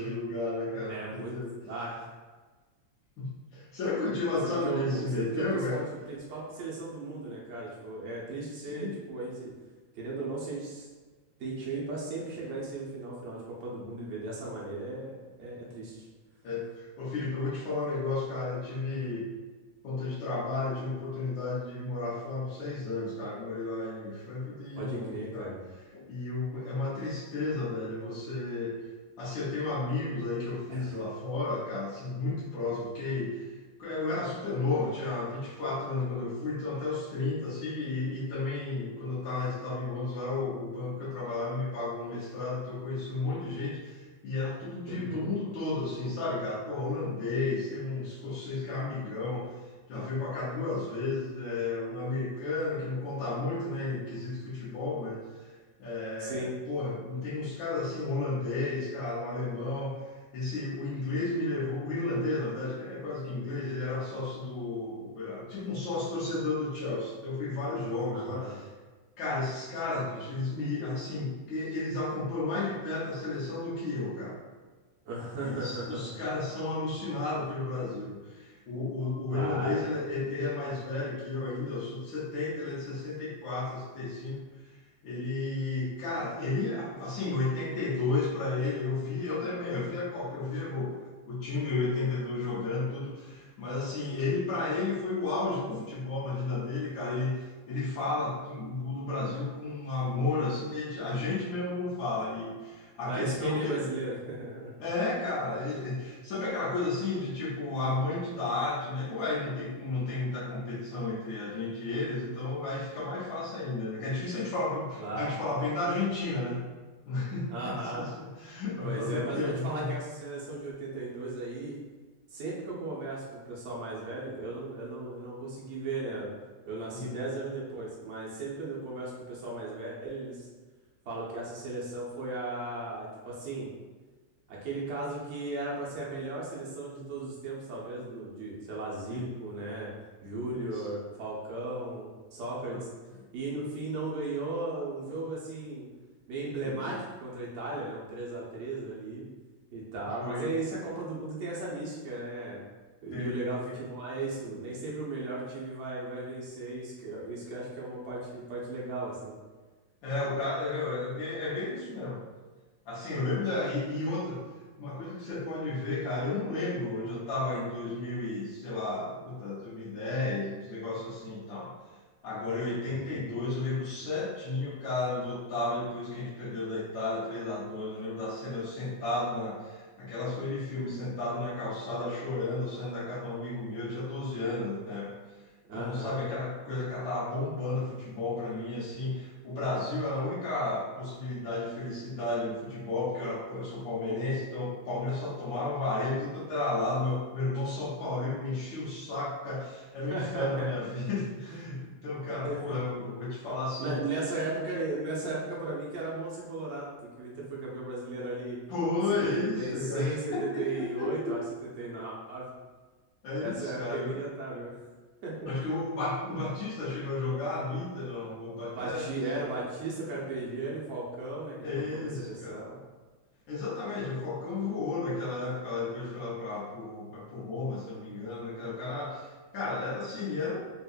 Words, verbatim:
É, muitas. Ah, Você curtiu a sua porque, tipo, você teve Champions, esporte, principal seleção do mundo, né, cara? Tipo, é triste ser, tipo, a gente, querendo ou não, se a gente tem time pra sempre chegar em semifinal, final de Copa do Mundo e ver dessa maneira é, é, é triste. É, ô Felipe, eu vou te falar um negócio, cara. Eu tive, conta de trabalho, eu tive a oportunidade de morar fora uns seis anos, cara. Eu morei lá em Frankfurt e em Pode Londres, crer, cara. cara. E o- é uma tristeza, velho. Você. Assim, eu tenho amigos aí que eu fiz lá fora, cara, assim, muito próximo, porque eu era super novo, eu tinha vinte e quatro anos quando eu fui, então até os trinta assim, e, e também quando eu estava estava em Londres lá, o, o banco que eu trabalhava me pagou um mestrado, então eu conheci um monte de gente, e era tudo de, do mundo todo, assim, sabe, cara? Pô, holandês, tem um escocês que é amigão, já veio pra cá duas vezes, é, um americano que não conta muito, né, em quesito de futebol, mas, é, Sim. porra, tem uns caras assim, um holandês, cara, um alemão, esse, o inglês me levou, o irlandês, na verdade, que é quase que inglês, ele era sócio do, era tipo um sócio torcedor do Chelsea, então eu fui em vários jogos lá. Aham. Cara, esses caras, bicho, eles me, assim, que eles acompanham mais de perto a seleção do que eu, cara. Eles, os caras são alucinados pelo Brasil. O, o, o Ah, irlandês, ele, ele ele é mais velho que eu ainda, eu sou de setenta, ele é de sessenta e quatro, sessenta e cinco. Ele, cara, ele, assim, oitenta e dois para ele, eu vi, eu também, eu vi a Copa, eu vi o, o time em oitenta e dois jogando, tudo, mas assim, ele, para ele, foi o auge do futebol na vida dele, cara, ele, ele fala do, do Brasil com um amor, assim, que a gente a gente mesmo não fala, e a a questão espinha que, brasileira. é, cara, é- sabe aquela coisa assim de tipo amante da arte, né? Como aí não tem, não tem muita competição entre a gente e eles, então aí fica mais fácil ainda, né? Que é difícil a gente falar, a gente Claro. falar bem da Argentina, né? Aham. Mas Pois fazer é, o mas eu vou te quê? falar que essa seleção de oitenta e dois aí, sempre que eu converso com o pessoal mais velho, eu não, eu não, eu não consegui ver, né? Eu nasci dez anos depois, mas sempre que eu converso com o pessoal mais velho, eles falam que essa seleção foi a, tipo assim, aquele caso que era para ser a melhor seleção de todos os tempos, talvez, do- de, sei lá, Zico, né? Júnior, Falcão, Sócrates, e no fim não ganhou um jogo assim, meio emblemático contra a Itália, né? Um três a três ali e tal. Mas é Foi. isso, a Copa do Mundo tem essa mística, né? E o legal do futebol é isso, nem sempre o melhor time vai, vai vencer, isso que, isso que eu acho que é uma parte, parte legal, assim. É, o cara, é, é bem, é bem isso mesmo. Assim, eu lembro da, e, e outra, uma coisa que você pode ver, cara, eu não lembro onde eu estava em dois mil e, sei lá, puta, dois mil e dez, uns negócios assim e tal. Agora, em oitenta e dois, eu lembro certinho, cara, onde eu estava depois que a gente perdeu da Itália três a dois. Eu lembro da cena, eu sentado na, aquelas coisas de filme, sentado na calçada, chorando, saindo da casa de um amigo meu, eu tinha doze anos, né? Então, sabe, Aham. aquela coisa que ela tava bombando futebol para mim, assim, o Brasil era a única possibilidade de felicidade no futebol, porque eu, era- eu sou palmeirense, então o Palmeiras só tomava vareio, tudo até lá, meu, meu irmão São Paulo me enchia o saco, cara, era um inferno na minha vida. Então, cara, porra, eu vou te falar Na- assim, Nessa época, nessa época para mim que era bom ser colorado, porque o Inter foi campeão brasileiro ali pô, é setenta e isso, seis, cara, setenta e oito, acho setenta e nove. é Essa isso, época eu cara. queria estar, viu? Acho que o, Ba- o Batista chegou a jogar no Inter, não, o Ba- é, acho Bati, que é, sim. Batista, Carpegiani, Falcão, né, que É era o topo da isso, cara. seleção. Exatamente, o Falcão voou naquela época, lá, depois foi lá para o Roma, se eu não me engano, né, cara, o cara, cara, era assim, era.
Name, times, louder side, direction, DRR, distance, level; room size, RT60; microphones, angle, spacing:
voice 1, 0.0-1.5 3.2-5.8 8.7-9.0 16.4-19.3 19.8-25.5 25.9-28.9 29.2-33.5 33.8-55.5 55.8-68.6 69.2-74.4 75.4-84.4 85.0-91.0 91.3-103.9 104.8-116.6 117.1-119.9 126.9-127.2 139.1-139.3 140.5-140.8 142.7-142.8 146.6-147.0 150.2-150.5 153.1-153.4 153.7-153.8 160.0-162.2 162.8-164.4 164.8-171.7 172.2-185.1 185.7-204.0 208.7-211.4 213.2-214.2 215.5-219.1 221.6-222.6 223.5-230.7, left 3 dB, 85° left, -8 dB, 1.5 m, -33 dB
voice 2, 0.9-1.4 1.6-2.0 4.4-9.5 9.9-10.9 11.4-16.0 24.8-25.6 30.7-31.0 44.9-45.3 56.2-56.5 68.1-68.5 75.0-76.1 79.3-79.8 103.1-104.8 115.0-115.3 117.5-118.1 118.8-121.8 122.3-126.3 126.6-130.5 131.0-133.7 134.5-139.9 140.2-142.9 143.3-145.9 146.3-149.3 149.7-152.6 153.0-159.4 172.9-173.1 185.6-186.2 200.1-200.7 201.5-201.8 202.4-202.8 203.8-208.6 209.1-212.5 213.4-214.8 215.2-215.5 218.7-222.8, right 2 dB, 50° right, -5 dB, 0.9 m, -36 dB
4.2 x 2.6 x 2.4 m, 1.3 s
omnidirectional pair, 2.0 m